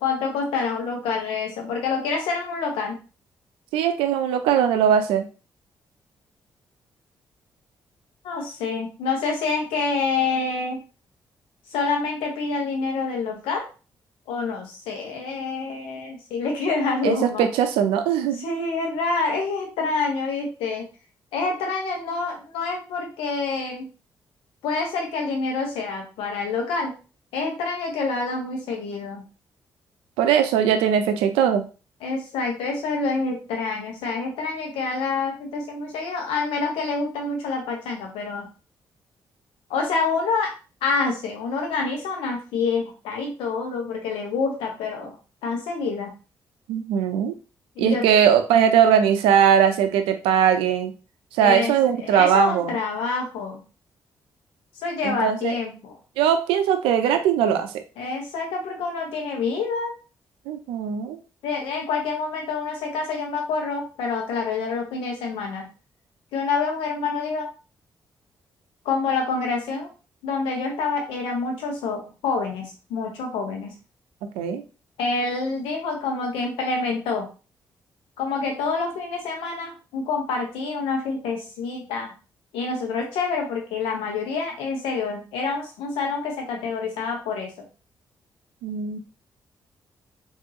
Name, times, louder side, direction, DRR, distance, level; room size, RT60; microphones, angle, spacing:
voice 1, 0.0-3.0 8.2-10.8 11.7-13.6 14.3-17.5 18.4-20.9 21.3-23.9 24.6-26.9 27.3-29.2 32.0-38.5 39.7-40.5 40.8-45.2 45.4-46.1 47.8-48.1 51.4-51.7 52.0-53.6 54.8-56.0 58.0-59.9 61.4-65.7 66.3-67.5 68.8-69.9 70.2-73.7 75.0-77.3 78.2-82.1 82.5-87.5, left 4 dB, 80° left, 1 dB, 0.9 m, -27 dB
voice 2, 3.7-5.3 17.0-18.4 30.2-31.6 46.7-47.3 47.8-50.9 51.3-52.7 55.0-55.5 56.2-57.7 60.5-61.2 74.4-74.6 88.6-89.0, right 8 dB, 80° right, 8 dB, 0.5 m, -20 dB
3.7 x 2.7 x 2.8 m, 0.33 s
hypercardioid pair, 45°, 9 cm